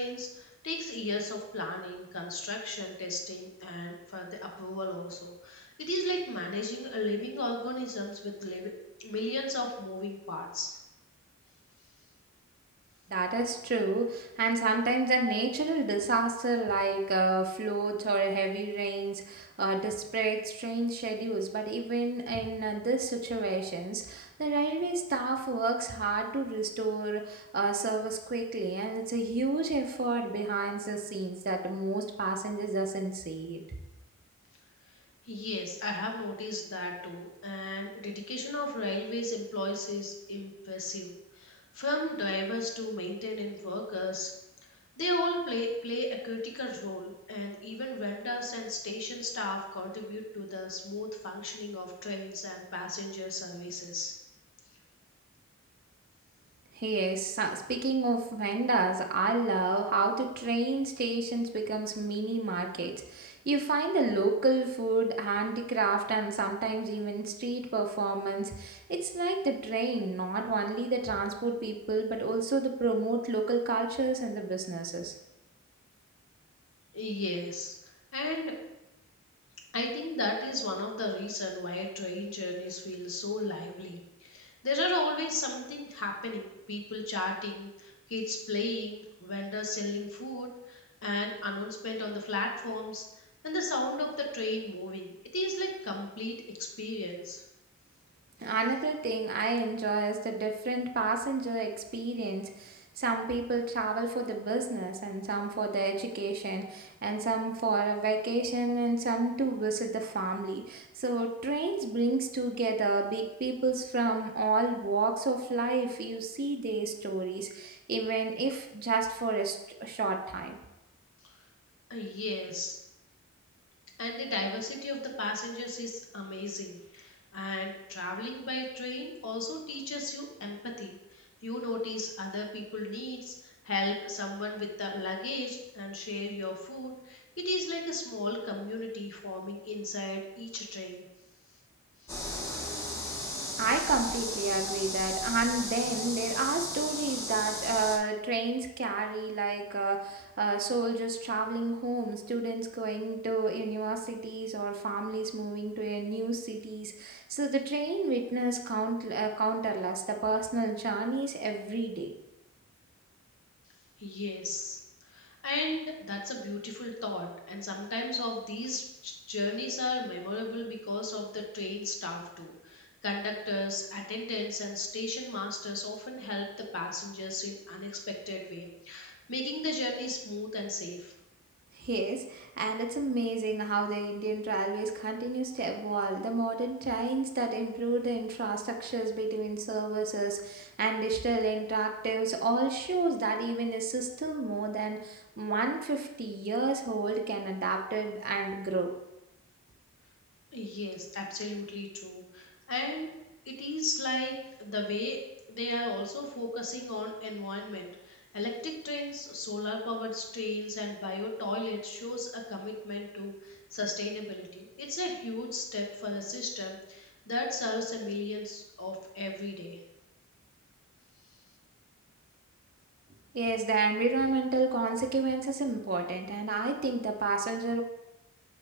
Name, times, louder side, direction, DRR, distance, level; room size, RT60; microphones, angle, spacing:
voice 1, 0.0-8.7 9.0-10.8 35.3-44.3 45.0-54.1 76.9-77.7 78.1-78.5 79.7-93.0 93.4-96.3 96.6-97.4 121.9-122.8 124.0-141.0 142.0-142.2 164.0-164.8 165.1-176.5 176.7-181.1 200.5-203.1 203.5-204.3 204.6-205.2 205.5-219.8, left 2 dB, 70° left, 2 dB, 1.1 m, -35 dB
voice 2, 13.1-33.6 56.7-75.1 98.4-120.6 143.6-162.1 181.7-198.9 223.3-227.8, right 3 dB, 45° right, 3 dB, 0.6 m, -30 dB
sound 1, 142.1-148.0, left 1 dB, 15° left, 0.8 m, -36 dB
7.9 x 5.0 x 3.4 m, 0.92 s
head